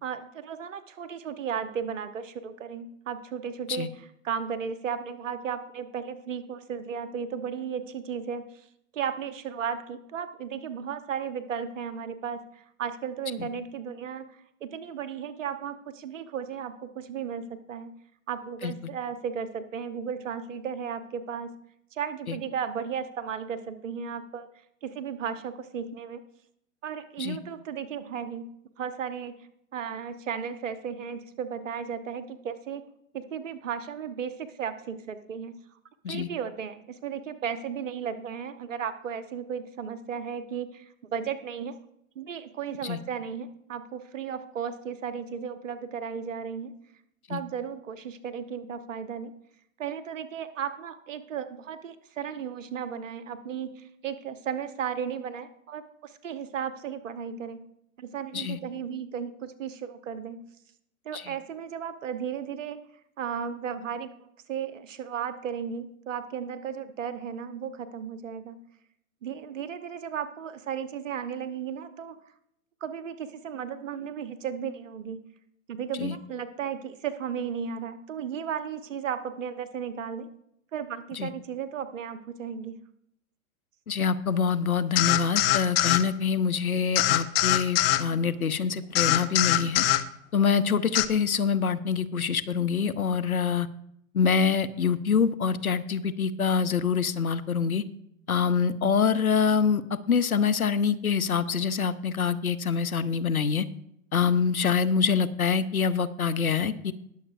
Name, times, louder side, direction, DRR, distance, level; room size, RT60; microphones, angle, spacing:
voice 1, 0.0-3.9 4.2-8.5 8.9-14.3 14.6-17.9 18.3-21.5 21.9-24.5 24.8-26.2 26.8-32.8 33.1-35.6 36.1-41.7 42.1-46.7 47.3-49.3 49.8-57.7 58.0-60.4 61.0-62.8 63.2-64.1 64.5-68.6 69.2-72.2 72.8-75.3 75.7-80.3 80.7-82.8, right 7 dB, 60° right, 10 dB, 1.2 m, -35 dB
voice 2, 83.9-89.8 90.3-93.7 94.1-97.8 98.3-103.7 104.1-106.9, left 6 dB, 85° left, 14 dB, 0.8 m, -25 dB
sound 1, 85.0-86.0 86.9-88.0 88.9-90.0 90.9-91.1, left 14 dB, 45° left, 0.8 m, -23 dB
20.0 x 7.3 x 2.6 m, 0.74 s
figure-of-eight pair, 105°, 42 cm